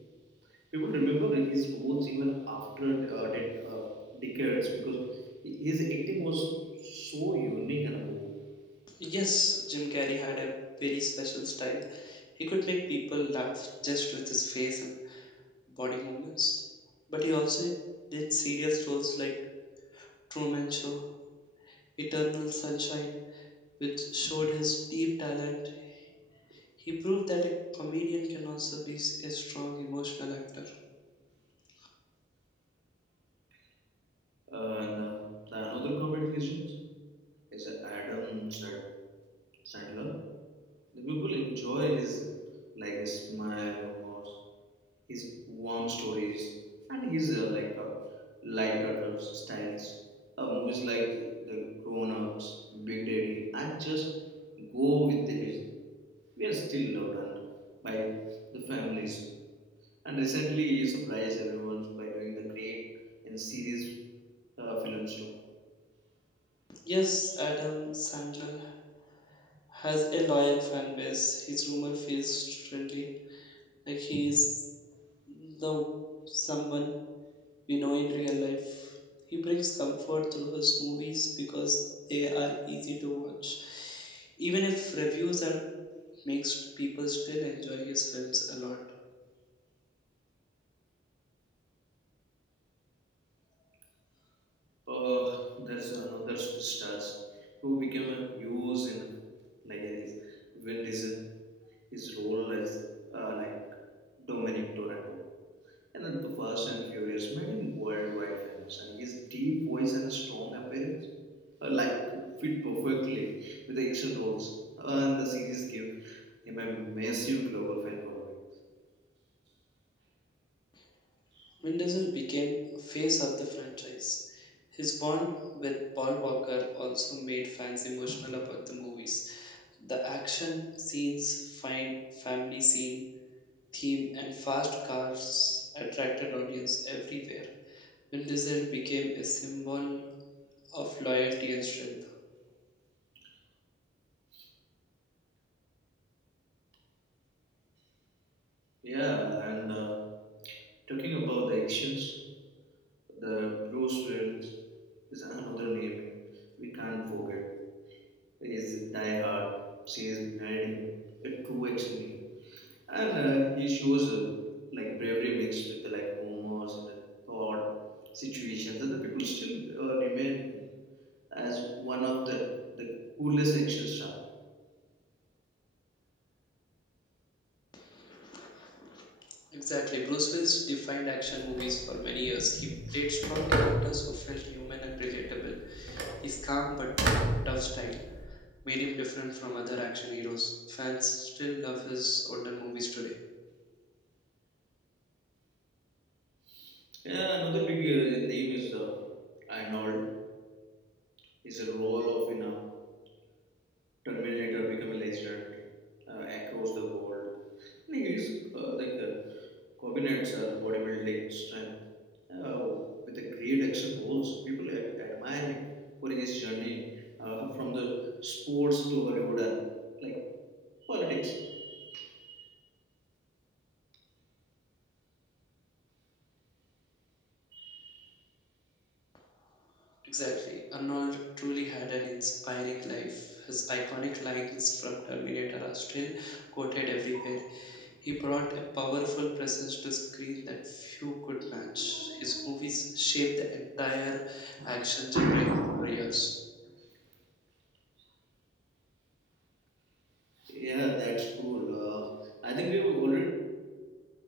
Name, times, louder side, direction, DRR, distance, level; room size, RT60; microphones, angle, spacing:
voice 1, 0.7-8.2 24.2-24.3 34.5-36.8 37.5-38.8 39.6-40.2 40.9-42.3 42.7-44.4 45.1-46.6 46.9-48.0 48.4-50.0 50.4-54.2 54.6-55.6 56.4-57.4 57.8-59.3 60.0-62.9 63.2-64.0 64.6-65.3 94.9-97.2 97.6-99.1 99.6-101.2 101.9-102.8 103.1-103.6 104.3-105.2 105.9-111.1 111.6-118.3 121.3-121.5 128.0-128.2 144.3-144.5 148.8-150.0 150.4-150.6 150.9-152.3 153.1-154.5 155.1-156.1 156.6-157.5 158.4-159.6 159.9-160.9 161.2-162.2 162.4-164.4 164.7-167.0 167.3-167.7 168.1-170.6 171.3-174.2 196.5-199.0 199.5-200.1 201.4-202.6 204.0-205.7 206.1-207.3 207.6-209.5 209.8-211.8 212.3-215.6 216.0-219.7 220.0-220.2 220.8-222.5 227.5-228.1 237.1-237.3 237.7-237.8 241.6-242.4 244.6-244.7 245.1-246.0 250.4-253.3, right 1 dB, 70° right, -1 dB, 2.9 m, -33 dB
voice 2, 8.9-10.5 10.8-15.3 15.8-16.6 17.1-17.7 18.1-19.3 19.9-21.1 21.6-23.5 23.8-26.1 26.5-30.7 31.8-31.9 66.9-68.8 69.3-69.4 69.7-73.6 73.9-74.6 75.3-75.9 76.3-76.9 77.7-79.0 79.3-81.8 82.1-85.6 86.2-88.8 120.7-120.8 121.6-133.0 133.7-140.1 140.7-142.1 177.7-179.1 179.5-186.9 187.5-188.4 188.7-193.2 230.0-245.4 245.8-246.4, left 2 dB, 25° left, 1 dB, 1.8 m, -33 dB
Telephone, 181.3-188.2, right 1 dB, 90° right, 2.7 m, -34 dB
13.0 x 9.7 x 4.4 m, 1.5 s
head